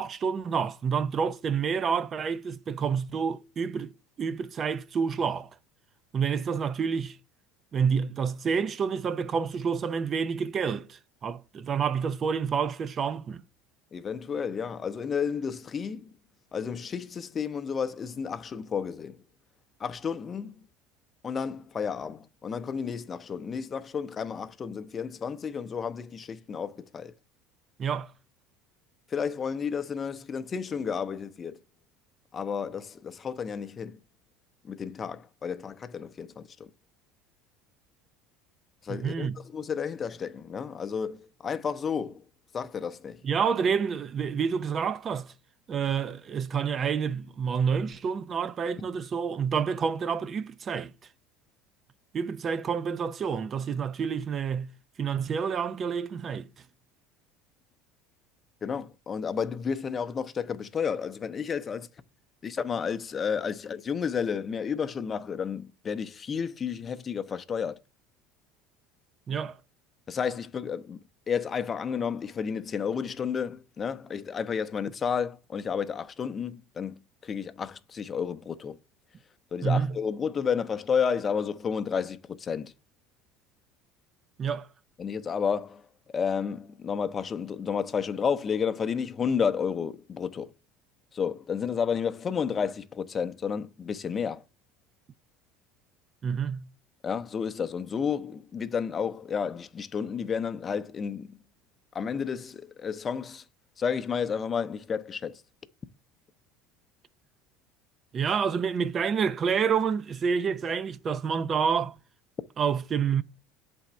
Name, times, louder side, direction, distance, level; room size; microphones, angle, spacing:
voice 1, 0.0-3.9 4.2-5.5 6.1-7.2 7.7-13.4 27.8-28.1 38.9-39.4 43.2-45.3 45.7-50.9 52.1-54.7 55.0-56.5 69.3-69.6 79.6-80.0 84.4-84.7 96.2-96.7 108.1-111.9 112.6-113.2, right 6 dB, 40° right, 0.4 m, -28 dB
voice 2, 13.9-16.1 16.5-19.2 19.8-20.5 21.2-27.1 29.1-31.6 32.3-34.0 34.6-36.7 38.8-42.2 42.5-43.2 58.6-61.9 62.4-67.8 70.1-71.0 71.3-78.8 79.5-82.7 85.0-85.8 86.1-90.5 91.1-94.4 97.0-101.4 101.9-103.4 103.8-105.4, left 6 dB, 35° left, 0.6 m, -31 dB
7.9 x 3.5 x 4.2 m
hypercardioid pair, 75°, 0 cm